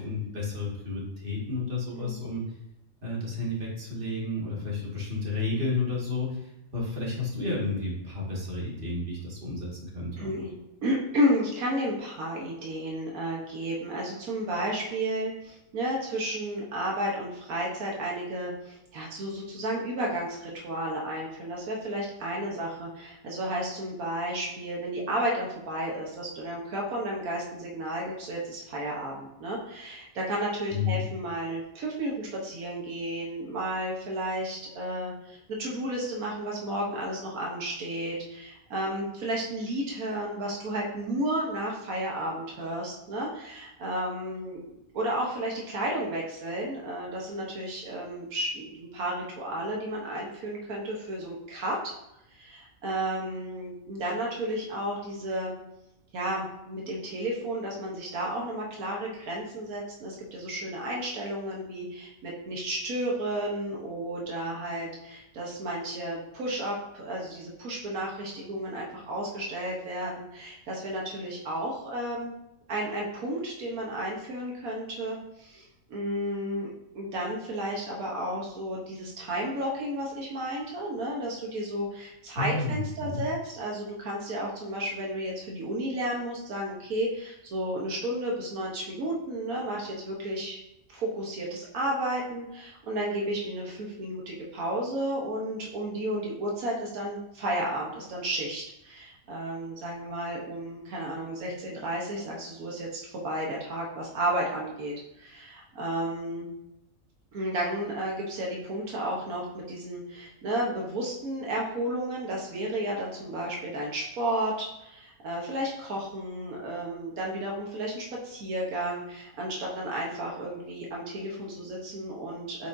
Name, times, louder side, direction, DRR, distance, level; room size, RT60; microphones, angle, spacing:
voice 1, 0.0-2.4 3.0-10.3 30.7-31.0 82.4-83.2, left 3 dB, 40° right, -5 dB, 2.2 m, -31 dB
voice 2, 10.2-10.5 10.8-44.6 44.9-51.9 52.3-55.6 56.1-72.3 72.7-76.7 76.9-90.6 90.9-106.5 107.3-122.7, right 1 dB, 90° right, -2 dB, 1.6 m, -32 dB
8.3 x 5.1 x 2.7 m, 0.88 s
omnidirectional pair, 1.5 m